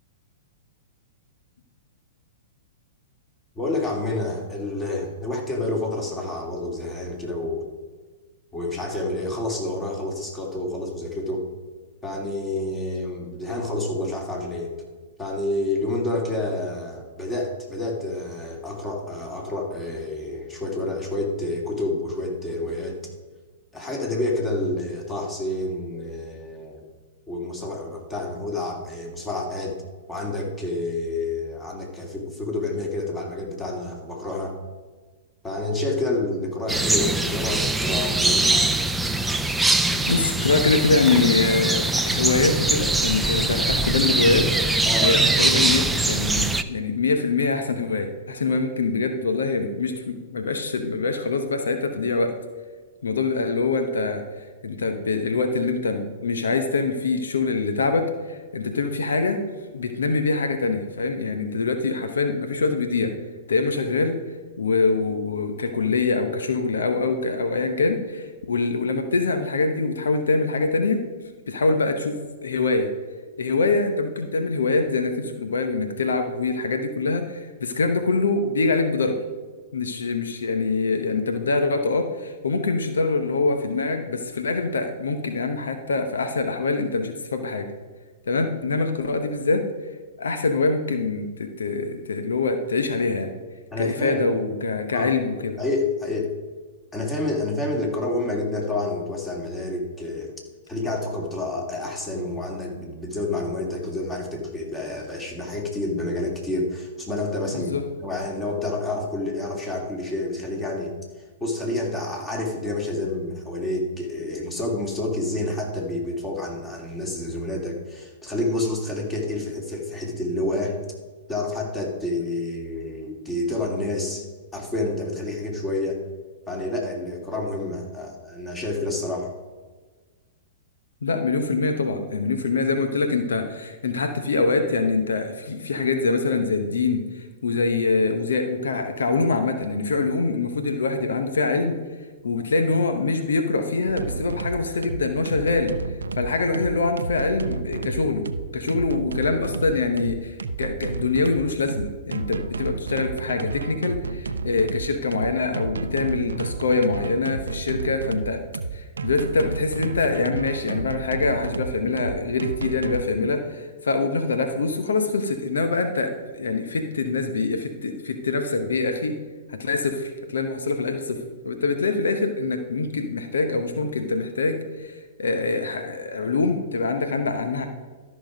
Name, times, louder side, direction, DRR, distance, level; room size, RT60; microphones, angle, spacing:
voice 1, 3.6-7.6 8.5-11.4 12.0-14.7 15.2-23.0 23.7-26.8 27.3-29.8 30.1-34.6 35.4-38.7 44.8-45.2 93.7-94.2 94.9-95.1 95.6-96.3 96.9-100.3 100.7-107.7 108.0-110.9 111.4-120.8 121.3-124.3 124.5-126.0 126.5-129.3, left 2 dB, 15° left, -1 dB, 2.8 m, -28 dB
sound 1, 36.7-46.6, right 2 dB, 5° right, 0.6 m, -22 dB
voice 2, 40.1-44.7 45.0-52.4 53.0-59.4 59.7-63.1 63.5-64.2 64.6-71.0 71.5-72.9 73.4-79.2 79.7-87.7 88.3-89.6 90.2-93.3 93.8-95.6 107.5-107.8 131.0-141.8 142.2-145.8 146.1-148.3 148.5-158.4 158.7-169.2 169.5-177.7, left 3 dB, 80° left, 7 dB, 1.0 m, -24 dB
sound 2, 143.9-163.0, right 4 dB, 80° right, 0.5 m, -31 dB
13.0 x 6.1 x 5.1 m, 1.4 s
hypercardioid pair, 110°, 0 cm